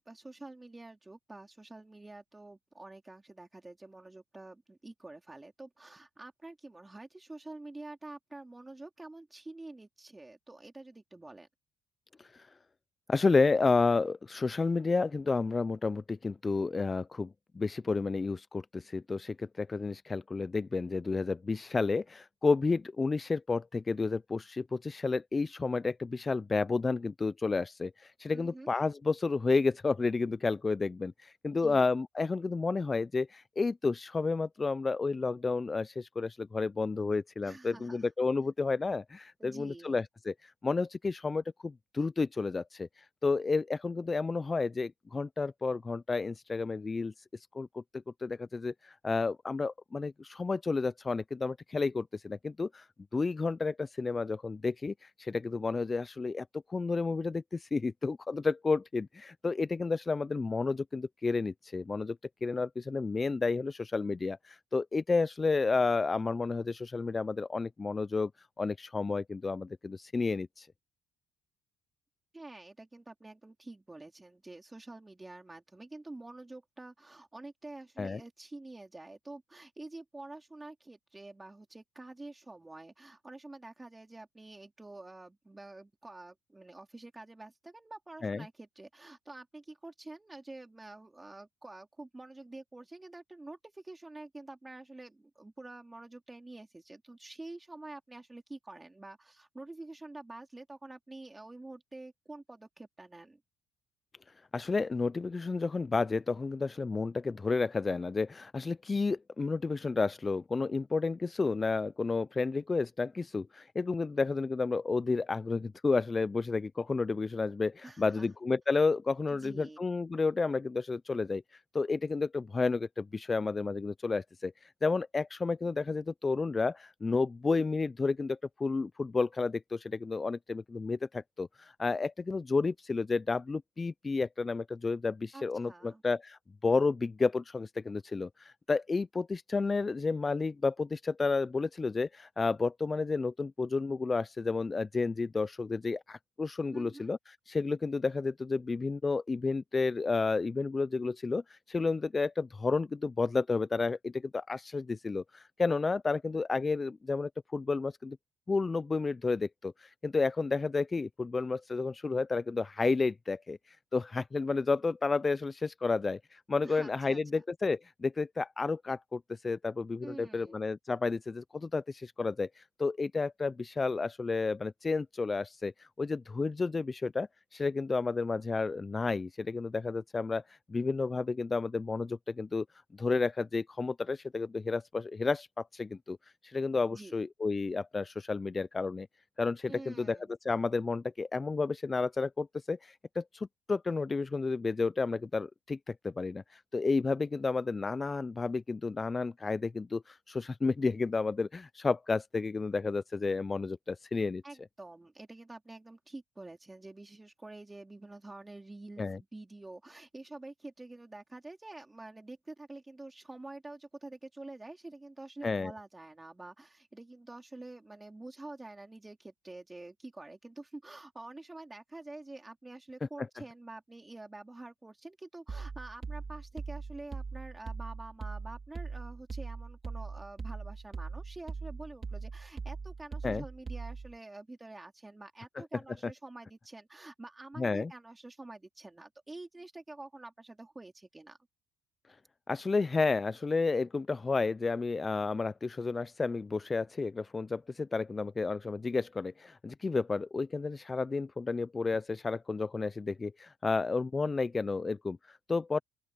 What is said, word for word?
বা সোশ্যাল মিডিয়ার যুগ বা সোশ্যাল মিডিয়া তো অনেকাংশে দেখা যায় যে মনোযোগটা ই করে ফেলে। তো আপনার কি মনে হয় যে সোশ্যাল মিডিয়াটা আপনার মনোযোগ কেমন ছিনিয়ে নিচ্ছে? তো এটা যদি একটু বলেন। আসলে আ সোশ্যাল মিডিয়া কিন্তু আমরা মোটামুটি কিন্তু আ খুব বেশি পরিমাণে ইউজ করতেছি। তো সেক্ষেত্রে একটা জিনিস খেয়াল করলে দেখবেন যে দুই হাজার বিশ সালে কোভিড উনিশ এর পর থেকে দুই হাজার পঁচি পঁচিশ সালের এই সময়টা একটা বিশাল ব্যবধান কিন্তু চলে আসছে। সেটা হুম, কিন্তু হুম। পাঁচ বছর হয়ে গেছে অলরেডি কিন্তু খেয়াল করে দেখবেন। কিন্তু জি। আম এখন কিন্তু মনে হয় যে এই তো সবেমাত্র আমরা ওই লকডাউন আ শেষ করে আসলে ঘরে বন্ধ হয়েছিলাম। তো এরকম কিন্তু একটা অনুভূতি হয় না? তো এরকম জি। কিন্তু চলে আসতেছে। মনে হচ্ছে কি সময়টা খুব দ্রুতই চলে যাচ্ছে। তো এ এখন কিন্তু এমনও হয় যে ঘন্টার পর ঘন্টা Instagram এ রিলস স্ক্রল করতে, করতে দেখা যাচ্ছে যে আ আমরা মানে সময় চলে যাচ্ছে অনেক। কিন্তু আমরা একটা খেলাই করতেছি না। কিন্তু দুই ঘন্টার একটা সিনেমা যখন দেখি সেটা কিন্তু মনে হয় যে আসলে এতক্ষণ ধরে মুভিটা দেখতেছি তো কতটা কঠিন। তো এটা কিন্তু আসলে আমাদের মনোযোগ কিন্তু কেড়ে নিচ্ছে। মনোযোগটা কেড়ে নেওয়ার পিছনে মেইন দায়ী হলো সোশ্যাল মিডিয়া। তো এটাই আসলে আ আমার মনে হয় যে সোশ্যাল মিডিয়া আমাদের অনেক মনোযোগ, অনেক সময় কিন্তু আমাদের কিন্তু ছিনিয়ে নিচ্ছে। হ্যাঁ, এটা কিন্তু আপনি একদম ঠিক বলেছেন যে সোশ্যাল মিডিয়ার মাধ্যমে কিন্তু মনোযোগটা অনেকটাই আসলে হ্যাঁ। এ ছিনিয়ে যায়। তো এই যে পড়াশোনার ক্ষেত্রে বা হচ্ছে কাজের সময় অনেক সময় দেখা যায় যে আপনি একটু আ বা ক মানে অফিসের কাজে ব্যস্ত থাকেন বা হ্যাঁ, পড়াশোনার ক্ষেত্রে। তো আপনি কি করছেন আ যে আ আ ক খুব মনোযোগ দিয়ে করছেন কিন্তু একটা নোটিফিকেশন এ কিন্তু আপনার আসলে পুরা মনোযোগটাই নিয়ে এসেছে। তো সেই সময় আপনি আসলে কি করেন? বা নোটিফিকেশনটা বাজলে তখন আপনি আ ওই মুহূর্তে কোন পদক্ষেপটা নেন? আসলে নোটিফিকেশন যখন বাজে তখন কিন্তু আসলে মনটাকে ধরে রাখা যায় না যে আসলে কি নোটিফিকেশনটা আসলো? কোনো ইম্পোর্টেন্ট কিছু? না কোনো ফ্রেন্ড রিকোয়েস্ট না কিছু? এরকম কিন্তু দেখার জন্য কিন্তু আমরা অধীর আগ্রহে কিন্তু আসলে বসে থাকি। কখন নোটিফিকেশন আসবে? বা যদি ঘুমের তালেও কখনো জি। নোটিফিকেশন টুং করে ওঠে আমরা কিন্তু আসলে চলে যাই। তো এটা কিন্তু একটা ভয়ানক একটা বিষয় আমাদের মাঝে কিন্তু চলে আসতেছে। যেমন একসময় কিন্তু দেখা যেত তরুণরা নব্বই মিনিট ধরে কিন্তু একটা ফুল ফুটবল খেলা দেখতো। সেটা কিন্তু অনেক টাইমে কিন্তু মেতে থাকতো। আ একটা কিন্তু জরিপ ছিল যে ডাব্লিউ পি পি একটা নামে একটা জরিপ যা বিশ্বের আচ্ছা। অন্যতম একটা বড় বিজ্ঞাপন সংস্থা কিন্তু ছিল। তা এই প্রতিষ্ঠানের যে মালিক বা প্রতিষ্ঠাতারা বলেছিল যে আ বর্তমানে যে নতুন প্রজন্মগুলো আসছে যেমন আ জেন জি দর্শকদের যে হুম, আকর্ষণগুলো হুম। ছিল সেগুলো কিন্তু দেখা যেত যে বিভিন্ন ইভেন্টের আ ইভেন্ট গুলো যেগুলো ছিল সেগুলোর থেকে একটা ধরন কিন্তু বদলাতে হবে। তারা এটা কিন্তু আশ্বাস দিছিল। কেননা তারা কিন্তু আগের যেমন একটা ফুটবল ম্যাচ কিন্তু ফুল নব্বই মিনিট ধরে দেখত। কিন্তু এখন দেখা যায় কি ফুটবল ম্যাচটা যখন শুরু হয় তারা কিন্তু হাইলাইট দেখে। তো হাইলাইট মানে যত তাড়াতাড়ি আসলে শেষ করা যায়। মনে করেন আচ্ছা, হাইলাইট আচ্ছা। দেখতেছে, দেখতে, দেখতে আরো কাট করতেছে। তারপর বিভিন্ন হুম। টাইপের মানে চাপায় দিচ্ছে যে কত তাড়াতাড়ি শেষ করা যায়। তো এইটা একটা বিশাল আসলে মানে চেঞ্জ চলে আসছে। ওই যে ধৈর্যর যে বিষয়টা সেটা কিন্তু আমাদের মাঝে আর নাই। সেটা কিন্তু দেখা যাচ্ছে আমরা বিভিন্নভাবে কিন্তু আমাদের মনোযোগটা কিন্তু ধরে রাখার যে ক্ষমতাটা সেটা কিন্তু হেরাস পাস হেরাস পাচ্ছে কিন্তু। সেটা কিন্তু জি। অবশ্যই ওই আপনার সোশ্যাল মিডিয়ার কারণে। কারণ সেটা কিন্তু হুম। দেখা যাচ্ছে আমাদের মনটাকে এমনভাবে সে নাড়াচাড়া করতেছে, একটা ছোট্ট একটা নোটিফিকেশন যদি বেজে ওঠে আমরা কিন্তু আর ঠিক থাকতে পারি না। তো এইভাবে কিন্তু আমাদের নানানভাবে কিন্তু নানান কায়দায় কিন্তু সোশ্যাল মিডিয়া কিন্তু আমাদের সব কাজ থেকে কিন্তু দেখা যাচ্ছে যে মনোযোগটা ছিনিয়ে নিচ্ছে। একদম। এটা কিন্তু আপনি একদম ঠিক বলেছেন যে বিশেষ করে এই যে বিভিন্ন ধরনের রিলস, হ্যাঁ, ভিডিও এসবের ক্ষেত্রে কিন্তু দেখা যায় যে মানে দেখতে থাকলে কিন্তু সময়টাও যে কোথা থেকে চলে যায় সেটা কিন্তু আসলে হ্যাঁ, বলা যায় না বা এটা কিন্তু আসলে মানে বোঝাও যায় না নিজের ক্ষেত্রে যে কি করে। কিন্তু অনেক সময় দেখা যায় যে আপনি আসলে করছেন বা আপনি ইয়া ব্যবহার করছেন কিন্তু আ আপনার পাশ থেকে আসলে আপনার আ বাবা-মা বা আপনার আ হচ্ছে এমন কোনো আ ভালোবাসার মানুষ সে আসলে বলে উঠল যে এত কেন হ্যাঁ, সোশ্যাল মিডিয়া আসলে আ ভিতরে আছেন বা এত কেন আসলে সময় দিচ্ছেন বা আমাকে হ্যাঁ। কেন আসলে সময় দিচ্ছেন না? তো এই জিনিসটা কি কখনো আপনার সাথে হয়েছে কিনা? আসলে হ্যাঁ, আসলে এরকমটা হয় যে আমি আ আমার আত্মীয়স্বজন আসছে, আমি বসে আছি, একটা ফোন চাপতেছি, তারা কিন্তু আমাকে অনেক সময় জিজ্ঞেস করে যে, "কি ব্যাপার? ওইখান থেকে সারাদিন ফোনটা নিয়ে পড়ে আছে, সারাক্ষণ যখনই আসি দেখি, আ ওর মন নাই কেন?" এরকম। তো পরে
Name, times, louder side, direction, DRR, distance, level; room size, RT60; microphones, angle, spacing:
voice 1, 0.0-11.5 28.3-28.7 31.5-31.8 37.4-38.0 39.4-40.0 72.3-103.4 117.8-118.3 119.3-119.8 135.3-136.0 146.7-147.2 166.6-167.2 170.0-170.6 186.9-187.2 189.7-190.3 204.4-241.4, right 2 dB, 15° right, 4.3 m, -48 dB
voice 2, 13.1-47.1 47.5-52.9 53.1-68.3 68.6-70.7 78.0-78.2 88.2-88.5 104.5-158.2 158.5-182.7 182.9-186.2 186.4-189.1 189.4-190.2 190.4-204.4 209.0-209.2 215.4-215.7 233.2-233.4 236.0-236.1 237.6-237.9 242.5-255.8, left 4 dB, 30° left, 0.6 m, -31 dB
sound 1, 225.5-234.2, right 4 dB, 35° right, 4.5 m, -40 dB
open air
supercardioid pair, 65°, 0 cm